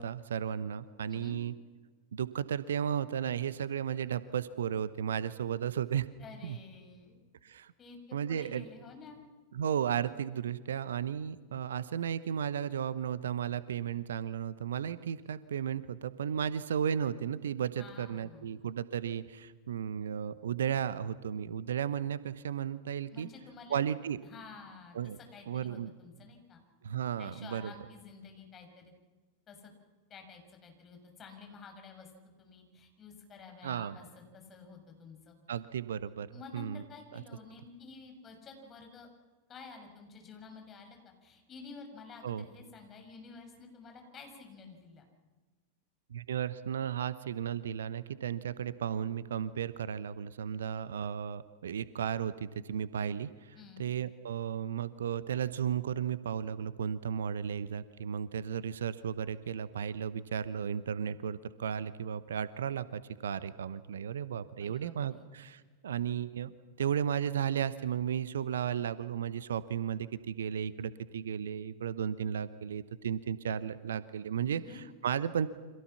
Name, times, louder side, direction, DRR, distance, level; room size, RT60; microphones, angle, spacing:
voice 1, 0.0-1.5 2.1-6.1 6.4-6.6 7.4-7.7 8.1-8.7 9.5-23.3 23.7-24.2 24.9-25.2 25.5-25.9 26.8-27.7 33.6-34.0 35.5-36.3 36.5-36.8 37.1-37.2 42.2-42.4 46.1-75.5, right 8 dB, 65° right, 16 dB, 1.0 m, -34 dB
voice 2, 6.2-7.2 7.8-9.2 17.8-18.7 23.1-23.8 24.2-26.6 27.2-28.9 29.5-29.7 30.1-32.1 32.4-35.3 36.3-39.1 39.5-45.0 53.6-53.9 64.6-65.2 74.5-74.8, left 4 dB, 25° left, 4 dB, 7.0 m, -51 dB
30.0 x 26.5 x 5.9 m, 1.3 s
figure-of-eight pair, 90°, 0 cm